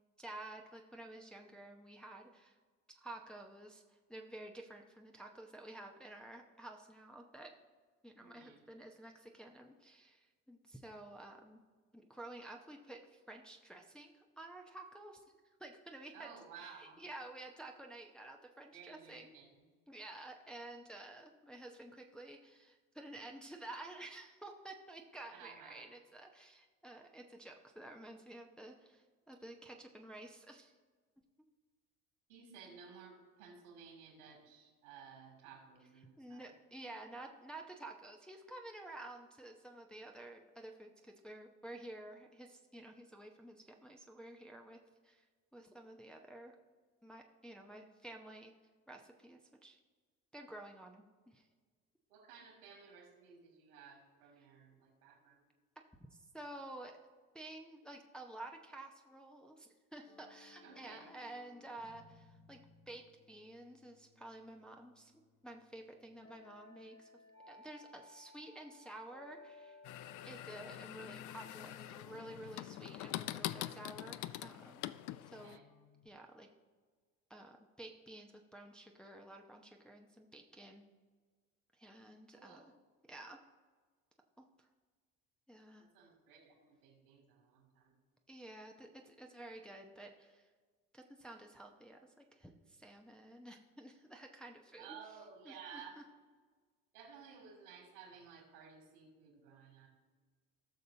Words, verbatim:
dad, like, when I was younger and we had tacos, they're very different from the tacos that we have in our house now that, you know, my Mhm. husband is Mexican, and and so, um, growing up, we put French dressing on our tacos. Like, when we had Oh, wow. yeah, we had taco night, got out the French Very dressing. American. Yeah, and, uh, my husband quickly put an end to that when we got Uh-huh. married. It's a uh, it's a joke, so that reminds me of the of the ketchup and rice. He said no more Pennsylvania Dutch, uh, tacos in his N house. yeah, not not the tacos. He's coming around to some of the other other foods because we're we're here. His, you know, he's away from his family, so we're here with with some of the other my you know my family recipes, which they're growing on. What kind of family recipes did you have from your, like, background? So things like a lot of casseroles, and, Okay. and uh, like baked beans is probably my mom's my favorite thing that my mom makes. With there's a sweet and sour is a, a really popular, like really really sweet and a little bit sour. Um, so Okay. yeah, like uh, baked beans with brown sugar, a lot of brown sugar and some bacon, and uh, Cool. yeah, so yeah. That sounds great. I haven't baked beans in a long time. Yeah, th- it's it's very good, but doesn't sound as healthy as like salmon and that kind of food. Oh, yeah. Definitely was nice having, like, hearty seafood growing up.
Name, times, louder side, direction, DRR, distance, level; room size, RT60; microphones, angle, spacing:
voice 1, 0.2-2.6 2.9-7.6 8.0-11.6 11.9-19.3 19.9-30.7 36.2-45.2 45.5-46.6 47.0-48.5 48.9-49.8 50.3-51.5 56.1-57.0 57.3-65.1 65.4-67.2 67.5-69.8 70.2-75.0 75.3-75.6 76.0-76.5 77.3-80.9 81.7-82.7 83.0-83.5 84.4-84.7 85.5-85.9 88.3-90.5 90.9-95.0 95.4-96.0, right 1 dB, ahead, 2 dB, 0.8 m, -52 dB
voice 2, 8.2-8.6 16.1-17.0 18.7-19.6 25.3-25.8 32.3-36.4 52.1-55.4 60.6-61.1 75.4-75.7 82.3-82.7 85.8-88.0 94.8-96.0 96.9-99.9, right 6 dB, 70° right, 1 dB, 3.0 m, -55 dB
sound 1, 60.1-76.1, left 4 dB, 25° left, 1.3 m, -60 dB
sound 2, 69.8-75.6, left 15 dB, 45° left, 0.4 m, -44 dB
16.5 x 6.5 x 2.8 m, 1.5 s
hypercardioid pair, 65°, 45 cm